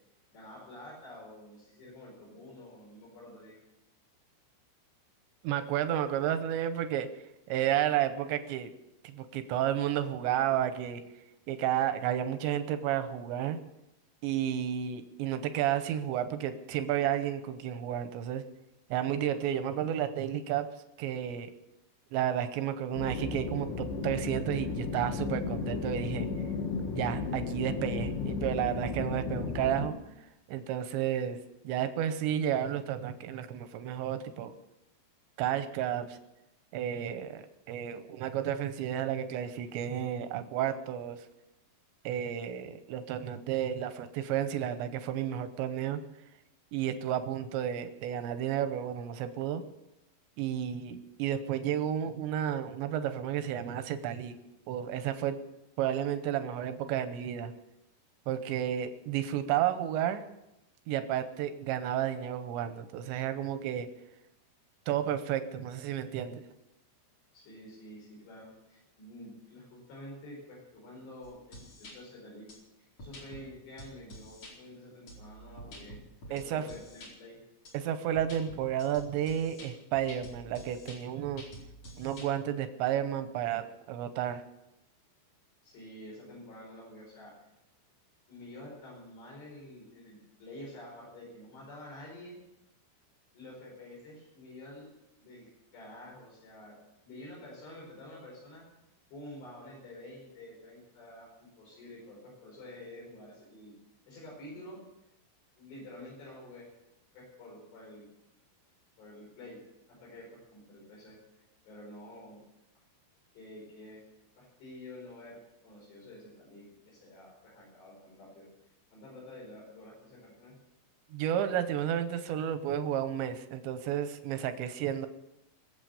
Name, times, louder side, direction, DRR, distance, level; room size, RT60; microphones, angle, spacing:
voice 1, 0.3-3.6 67.3-72.5 73.0-76.0 76.3-77.4 85.6-87.3 88.3-92.4 93.3-94.9 95.2-96.8 97.0-98.6 99.1-103.8 104.1-104.8 105.6-106.7 107.1-108.0 109.0-109.6 109.9-111.2 111.6-112.4 113.3-114.0 114.4-115.4 115.6-118.5 118.9-120.6, left 1 dB, 60° left, -4 dB, 7.0 m, -49 dB
voice 2, 5.4-7.1 7.5-8.7 9.0-11.0 11.5-13.6 14.2-18.4 18.9-20.7 21.0-21.5 22.1-26.3 27.0-34.5 35.4-36.2 36.7-41.3 42.0-46.0 46.7-49.6 50.4-54.4 54.7-55.4 55.8-57.5 58.3-60.2 60.9-63.9 64.9-66.4 76.3-76.6 77.7-81.4 82.0-84.4 121.1-125.1, right 10 dB, 80° right, 10 dB, 2.9 m, -32 dB
sound 1, 22.9-29.9, left 4 dB, 80° left, 4.2 m, -34 dB
sound 2, 71.2-71.9 72.5-72.6 73.0-73.4 73.8-74.5 75.1-77.1 77.6-77.7 78.1-82.3, equal, 40° left, 5.4 m, -48 dB
24.0 x 8.0 x 7.0 m, 0.91 s
omnidirectional pair, 5.7 m